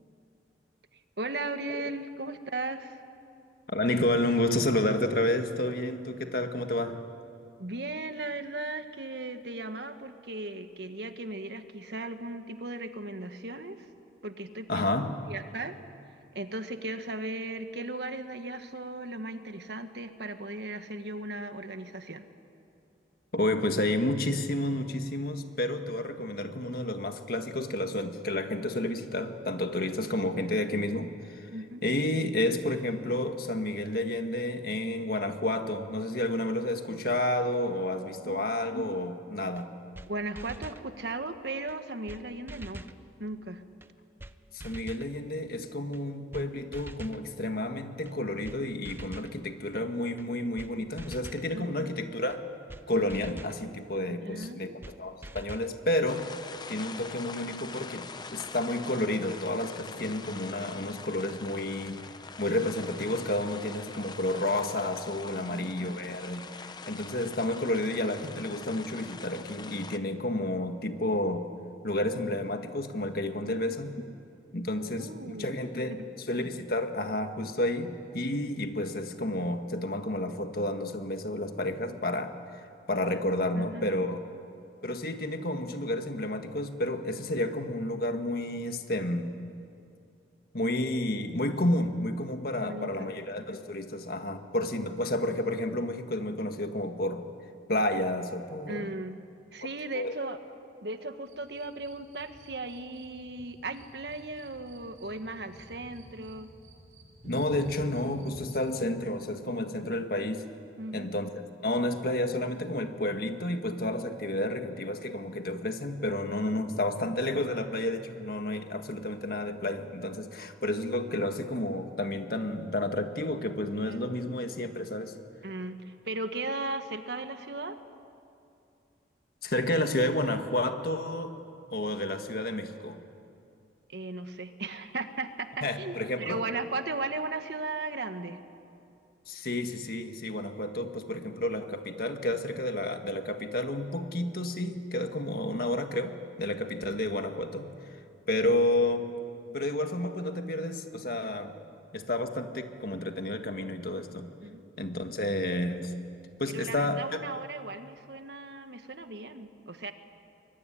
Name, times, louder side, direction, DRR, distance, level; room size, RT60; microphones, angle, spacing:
voice 1, 1.2-3.0 7.6-13.9 14.2-14.9 15.3-15.8 16.3-22.3 31.5-31.8 38.2-38.6 40.1-42.9 43.2-43.6 51.5-51.9 54.1-54.7 73.5-73.8 74.8-75.5 75.9-76.1 83.5-83.9 92.6-93.1 98.7-99.2 99.5-100.4 100.8-106.5 110.8-111.2 123.7-124.1 125.4-127.8 133.9-138.4 145.3-145.6 149.4-149.6 154.4-154.6 156.4-159.9, right 2 dB, 70° right, 8 dB, 1.5 m, -37 dB
voice 2, 3.7-7.0 14.7-15.1 23.3-31.5 31.8-39.7 44.5-52.4 52.9-56.3 56.7-62.1 62.4-71.5 71.8-73.9 74.5-75.9 76.3-84.2 84.8-89.3 90.5-97.2 97.7-98.9 99.9-100.1 107.3-110.4 110.9-111.3 111.6-125.1 129.4-131.3 131.7-133.0 135.6-136.4 139.3-147.7 148.3-149.0 149.5-151.5 151.9-154.3 154.8-155.9 156.4-157.0, left 1 dB, 55° left, 6 dB, 1.7 m, -30 dB
sound 1, 39.6-39.7 39.9-40.1 40.4-40.8 41.7-41.8 42.1-42.2 42.5-43.0 43.8-43.9 44.2-44.3 44.6-45.1 45.9-46.0 46.3-46.5 46.7-47.2 48.1-48.2 48.4-48.6 48.8-49.3 50.2-50.3 50.6-50.7 51.0-51.5 52.3-52.4 52.7-52.8 53.1-53.6 54.4-54.5 54.8-55.0 55.2-55.7, right 1 dB, 15° right, 0.7 m, -44 dB
sound 2, 56.0-70.0, left 4 dB, 25° left, 0.7 m, -44 dB
sound 3, 101.3-108.8, equal, 45° right, 5.8 m, -50 dB
25.0 x 22.0 x 10.0 m, 2.5 s
head